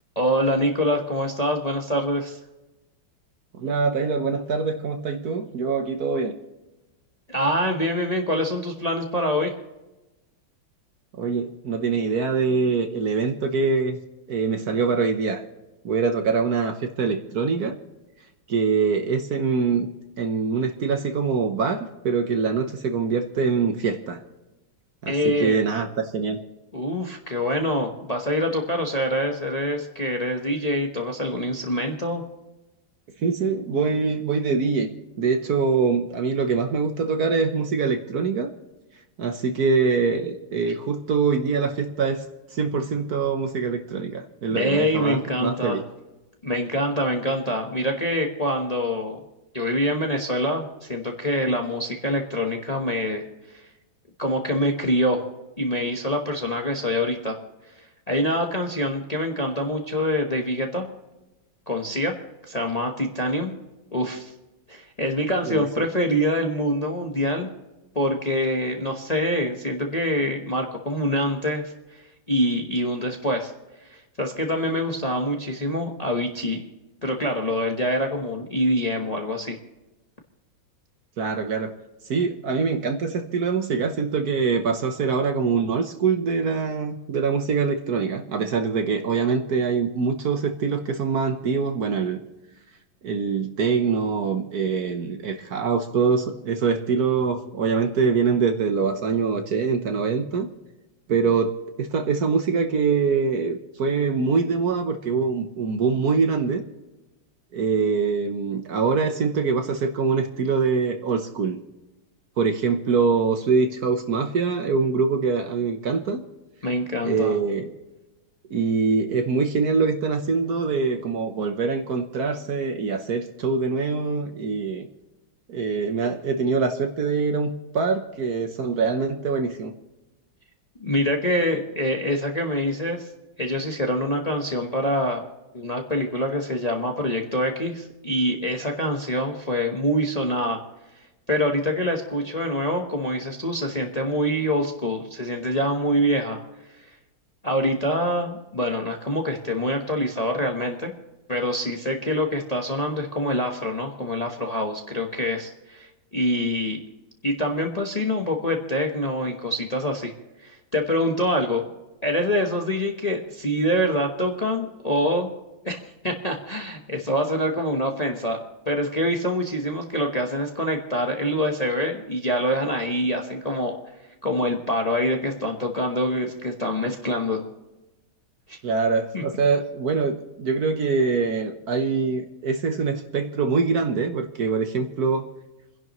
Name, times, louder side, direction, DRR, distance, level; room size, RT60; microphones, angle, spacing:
voice 1, 0.2-2.4 7.3-9.5 25.1-25.6 26.7-32.2 44.5-45.8 46.4-49.2 49.5-53.3 54.2-55.2 55.6-57.4 58.1-60.9 61.7-62.1 62.5-63.5 63.9-64.3 64.7-67.5 67.9-73.5 73.9-76.6 77.0-79.6 116.6-117.4 130.8-133.1 133.4-135.2 135.5-140.6 141.3-146.4 147.4-150.9 151.3-156.8 157.2-160.1 160.4-161.6 162.0-165.3 165.6-165.8 166.0-168.4 168.7-173.7 174.2-177.4 178.5-178.6 179.1-179.2, equal, 25° left, 2 dB, 0.9 m, -25 dB
voice 2, 3.6-6.4 11.2-14.0 14.3-15.4 15.8-17.8 18.5-19.9 20.2-24.2 25.0-26.4 33.2-34.9 35.2-38.5 39.2-42.2 42.5-45.8 65.4-65.9 81.2-81.7 82.1-92.2 93.0-100.5 101.1-106.6 107.5-111.6 112.4-116.2 117.0-117.7 118.5-124.9 125.5-129.7 178.6-185.2, right 5 dB, 55° right, 6 dB, 1.3 m, -24 dB
30.0 x 11.0 x 3.1 m, 1.1 s
omnidirectional pair, 2.1 m